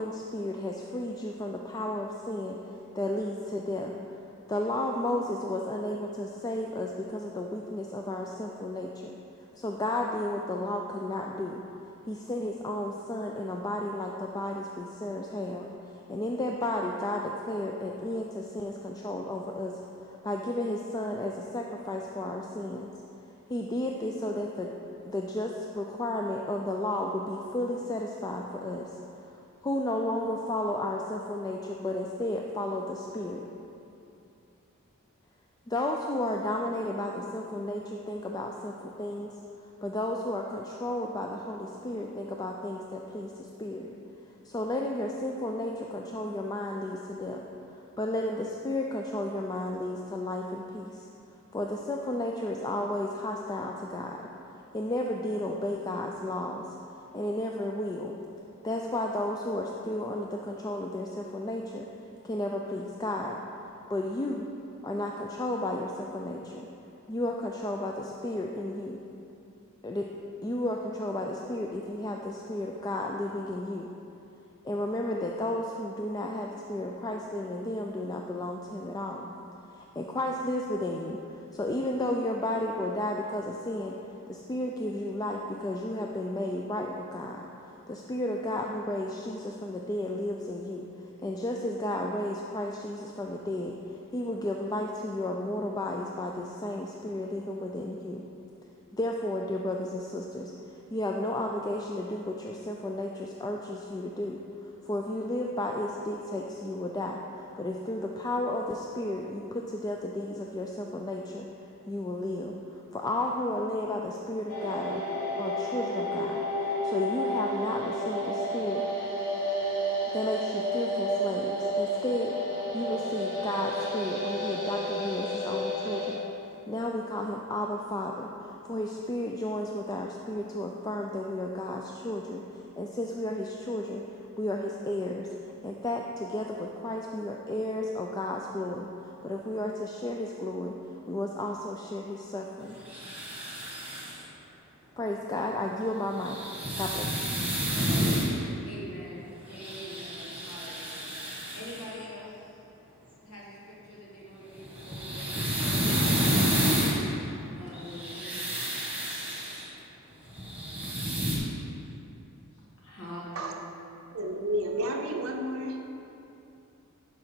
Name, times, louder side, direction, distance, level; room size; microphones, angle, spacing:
voice 1, 0.0-2.6 2.9-3.9 4.5-9.1 9.6-11.6 12.1-19.7 20.0-22.9 23.5-24.7 25.0-28.9 29.6-33.5 35.7-39.3 39.8-43.9 44.4-47.4 48.0-51.1 51.5-54.2 54.7-56.7 57.1-58.2 58.6-61.9 62.2-63.4 63.9-64.5 64.8-66.7 67.1-69.0 69.8-70.1 70.4-73.9 74.6-79.3 79.7-84.0 84.3-87.4 87.9-90.9 91.2-98.2 98.9-100.5 100.9-111.5 111.9-115.0 115.4-118.8 120.1-122.3 122.7-134.0 134.4-135.3 135.6-140.7 141.1-142.8 145.0-146.4 146.8-147.2, left 1 dB, 15° left, 0.3 m, -33 dB
sound 1, 114.5-126.1, equal, 35° left, 2.1 m, -31 dB
sound 2, 142.8-144.2 146.2-148.3 149.5-151.9 154.6-157.0 157.7-159.6 160.3-161.4, equal, 5° right, 1.4 m, -30 dB
voice 2, 148.7-151.1 151.5-152.6 153.2-155.9 157.5-159.0 160.2-160.9 161.3-161.4 162.5-163.8, equal, 75° left, 2.1 m, -44 dB
voice 3, 164.1-165.8, right 1 dB, 70° right, 0.6 m, -31 dB
11.5 x 4.8 x 4.4 m
head